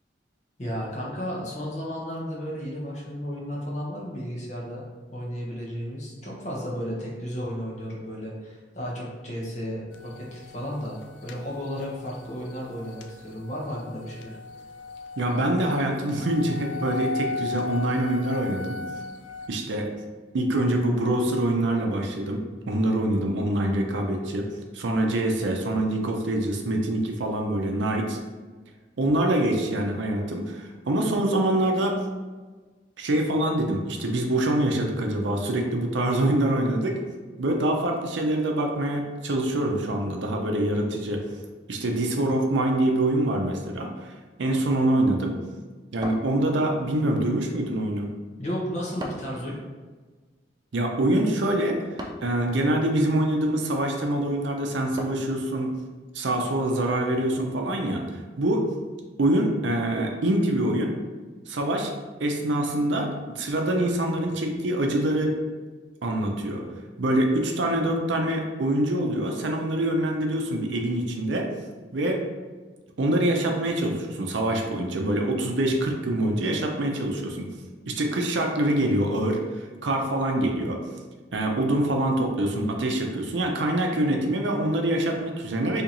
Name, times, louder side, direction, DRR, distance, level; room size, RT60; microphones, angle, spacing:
voice 1, 0.6-4.8 5.1-14.4 48.4-49.6, equal, 40° left, -4 dB, 0.9 m, -33 dB
sound 1, 9.9-19.5, left 4 dB, 75° left, 0.4 m, -37 dB
voice 2, 15.2-18.8 19.5-19.9 20.3-24.5 24.7-28.2 29.0-32.0 33.0-37.0 37.4-41.2 41.7-44.1 44.4-45.3 45.9-48.1 50.7-51.8 52.2-55.7 56.1-58.0 58.4-58.7 59.2-60.9 61.5-61.9 62.2-63.1 63.4-65.4 66.0-66.6 67.0-71.5 71.9-72.2 73.0-77.5 77.9-80.8 81.3-85.8, right 1 dB, 75° right, 2 dB, 0.5 m, -25 dB
sound 2, 46.0-46.9 49.0-49.5 52.0-52.4 55.0-55.4, equal, 20° right, 0.3 m, -37 dB
4.4 x 2.8 x 2.6 m, 1.4 s
head